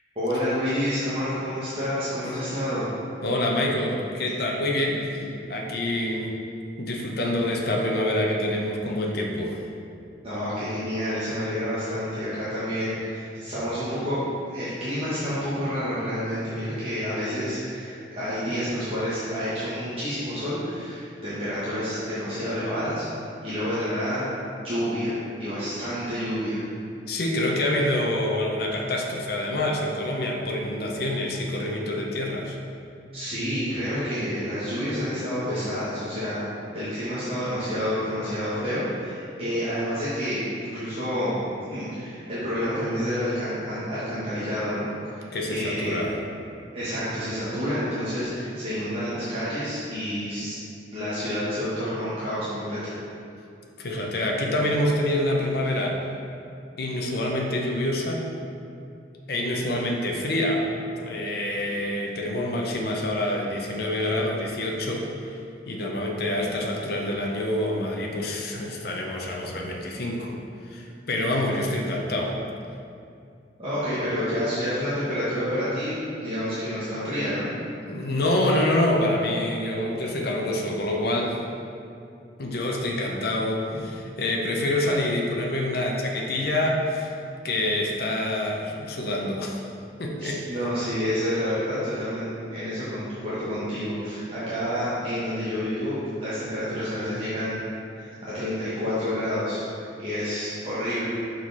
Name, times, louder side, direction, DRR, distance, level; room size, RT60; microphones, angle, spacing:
voice 1, 0.1-2.9 10.2-14.2 14.5-23.1 23.4-24.3 24.6-26.6 33.1-36.4 36.7-41.4 41.7-44.8 45.1-46.0 46.7-50.5 50.9-52.8 73.6-76.0 76.2-77.5 90.2-97.6 97.9-101.0, equal, 30° right, -12 dB, 1.5 m, -29 dB
voice 2, 3.2-5.2 5.5-6.3 6.8-9.6 27.1-32.6 45.3-46.2 53.8-56.0 56.8-58.3 59.3-60.7 61.0-65.4 65.7-70.3 70.6-72.4 77.9-81.4 82.4-87.1 87.4-89.6 90.0-90.4, left 1 dB, 55° left, -1 dB, 0.7 m, -26 dB
6.3 x 4.7 x 4.2 m, 2.5 s
head